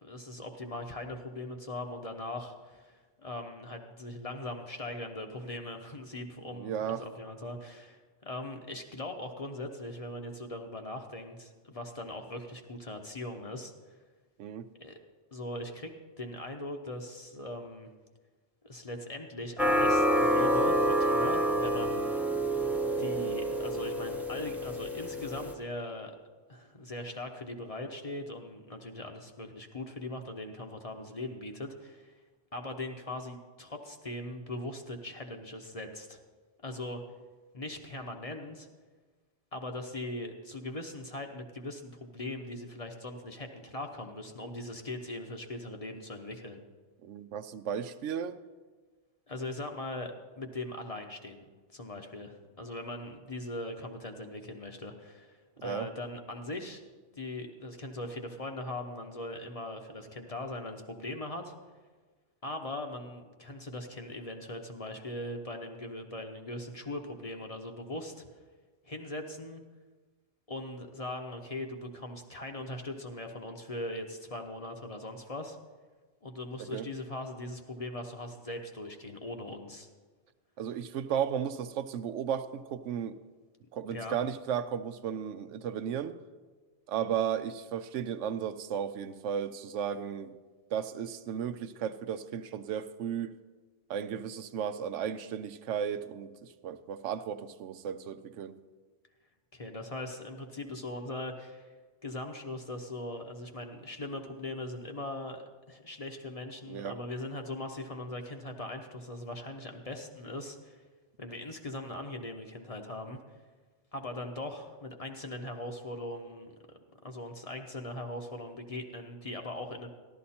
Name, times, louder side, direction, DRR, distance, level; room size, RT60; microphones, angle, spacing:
voice 1, 0.0-13.7 14.8-15.0 15.3-17.9 18.7-22.0 23.0-26.1 26.5-32.1 32.5-36.2 36.6-37.0 37.5-38.7 39.5-46.6 49.3-51.5 51.7-56.8 57.1-61.5 62.4-68.3 68.8-69.6 70.5-75.6 76.2-79.9 83.9-84.2 99.5-101.7 102.0-110.8 111.2-113.4 113.9-119.9, left 1 dB, 35° left, 4 dB, 0.8 m, -40 dB
voice 2, 6.5-7.0 14.4-14.7 47.0-48.4 55.6-55.9 76.7-76.9 80.6-83.2 83.7-86.2 86.9-90.3 90.7-93.4 93.9-98.6 106.7-106.9, right 8 dB, 85° right, 11 dB, 0.9 m, -34 dB
sound 1, 19.6-25.5, right 1 dB, ahead, 0.5 m, -28 dB
14.0 x 12.0 x 4.3 m, 1.4 s
omnidirectional pair, 1.2 m